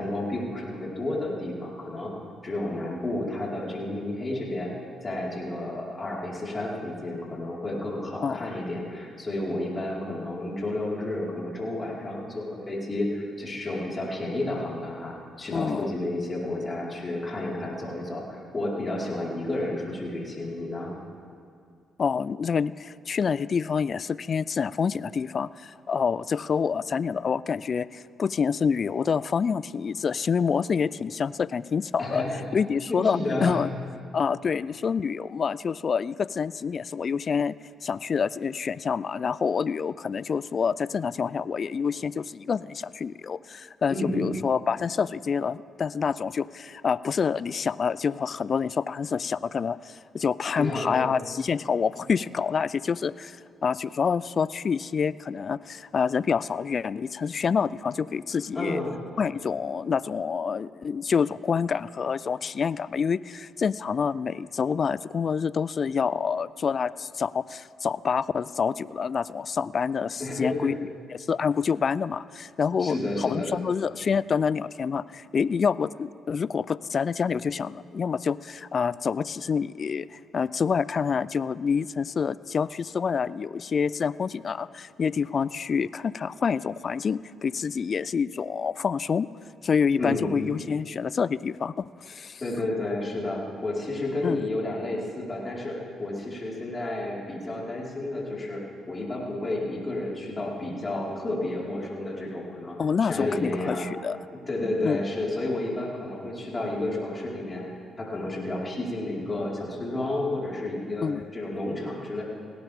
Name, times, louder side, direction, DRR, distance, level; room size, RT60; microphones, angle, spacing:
voice 1, 0.0-2.1 2.4-4.7 5.0-20.9 32.0-32.4 32.9-33.7 43.9-44.2 50.6-51.0 58.5-59.0 70.2-70.7 72.8-73.5 89.9-90.4 92.4-98.6 98.9-102.7 103.0-103.9 104.5-112.2, left 1 dB, 35° left, -4 dB, 4.6 m, -31 dB
voice 2, 15.5-15.9 22.0-32.2 32.5-33.7 34.1-37.5 37.8-58.8 59.2-89.3 89.6-92.4 94.2-94.4 102.8-104.2 104.8-105.0 111.0-111.2, left 6 dB, 50° left, 19 dB, 0.4 m, -27 dB
18.5 x 17.0 x 3.6 m, 2.3 s
hypercardioid pair, 50°, 0 cm